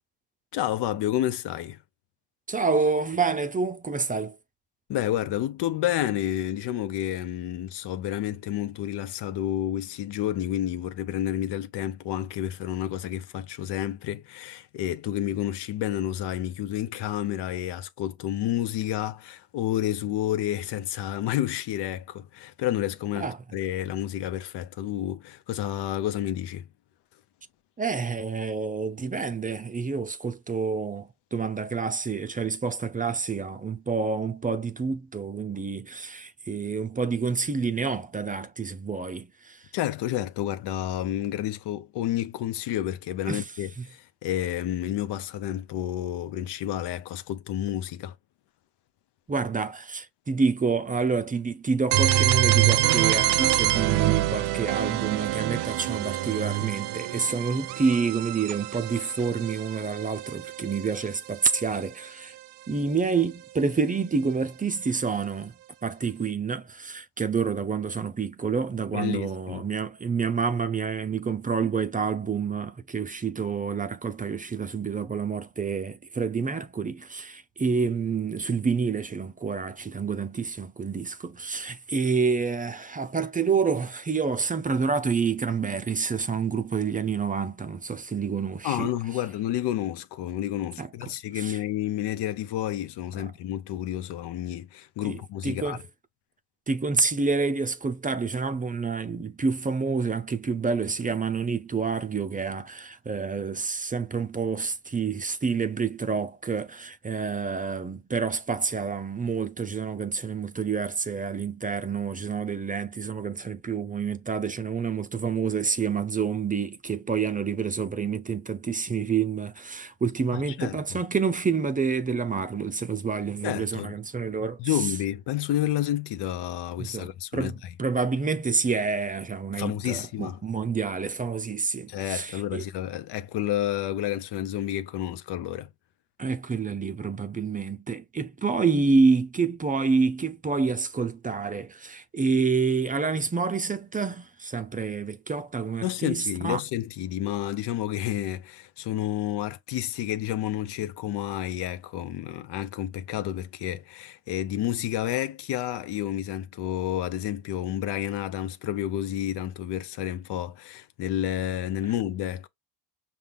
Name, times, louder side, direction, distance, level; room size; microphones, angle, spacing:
voice 1, 0.5-1.8 4.9-26.7 39.7-48.1 68.9-69.6 88.6-95.8 120.6-120.8 123.4-123.9 124.6-127.5 129.5-130.4 131.9-135.7 145.8-162.5, left 12 dB, 80° left, 0.7 m, -30 dB
voice 2, 2.5-4.4 23.2-23.4 27.8-39.7 43.3-43.5 43.8-43.9 49.3-62.4 62.7-88.9 90.8-91.1 91.3-91.6 93.2-93.3 95.0-95.8 96.7-124.9 126.8-132.6 136.2-146.6, right 5 dB, 20° right, 0.5 m, -28 dB
sound 1, 51.9-61.6, right 14 dB, 85° right, 0.5 m, -25 dB
5.7 x 2.3 x 3.4 m
cardioid pair, 120°, 40 cm